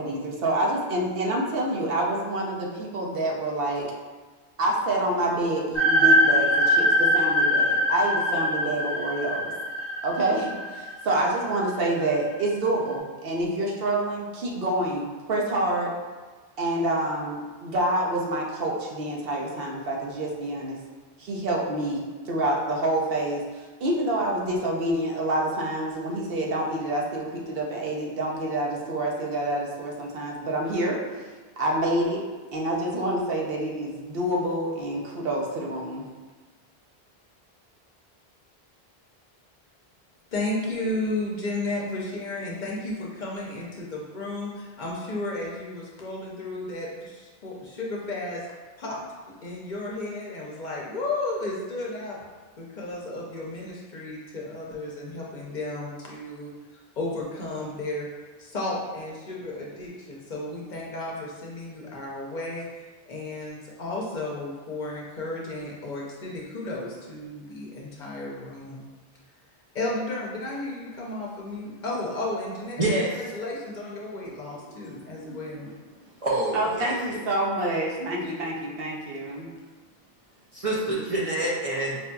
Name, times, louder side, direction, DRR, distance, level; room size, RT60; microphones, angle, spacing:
voice 1, 0.0-3.8 4.6-9.5 10.0-15.9 16.6-20.8 21.2-31.0 31.6-32.2 32.5-36.1 76.5-79.5, right 1 dB, 70° right, -2 dB, 0.9 m, -27 dB
sound 1, 5.7-12.0, equal, 20° right, 1.2 m, -23 dB
voice 2, 40.3-48.5 48.8-49.0 49.3-52.2 52.6-56.5 57.0-58.1 58.4-62.7 63.1-68.9 69.7-75.7 78.0-78.5, left 2 dB, 55° left, -3 dB, 0.7 m, -33 dB
voice 3, 72.8-73.1 74.6-74.8 75.2-75.6 76.2-77.2 80.5-82.0, right 1 dB, 45° right, -6 dB, 0.5 m, -27 dB
5.1 x 2.6 x 2.2 m, 1.3 s
omnidirectional pair, 1.0 m